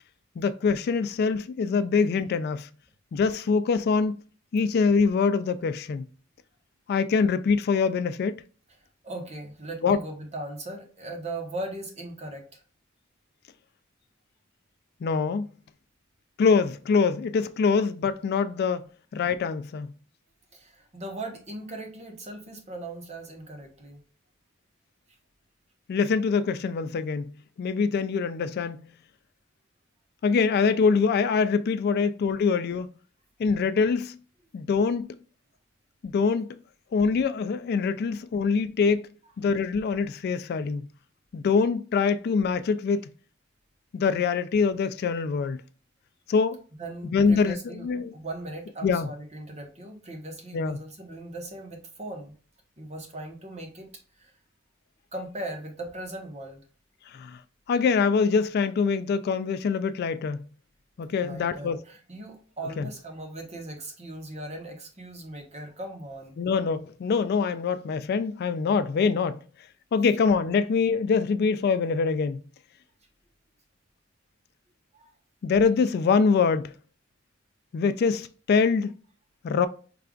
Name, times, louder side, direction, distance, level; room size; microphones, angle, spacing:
voice 1, 0.4-2.7 3.1-4.2 4.5-6.1 6.9-8.4 9.8-10.0 15.0-15.5 16.4-18.9 19.1-19.9 25.9-27.3 27.6-28.8 30.2-32.9 33.4-34.2 34.5-35.1 36.0-36.6 36.9-39.1 39.4-40.9 41.3-43.1 43.9-45.6 46.3-46.6 47.1-48.1 48.8-49.1 50.5-50.8 57.1-57.4 57.7-60.4 61.0-61.8 62.8-62.9 66.4-69.4 69.9-72.4 75.4-76.7 77.7-78.9 79.4-79.7, left 5 dB, 55° left, 0.3 m, -24 dB
voice 2, 9.0-12.6 20.5-24.0 46.8-52.4 52.8-53.9 54.2-54.3 55.1-56.6 61.2-66.4 74.9-75.1, right 2 dB, 35° right, 1.1 m, -38 dB
5.0 x 3.3 x 2.3 m
head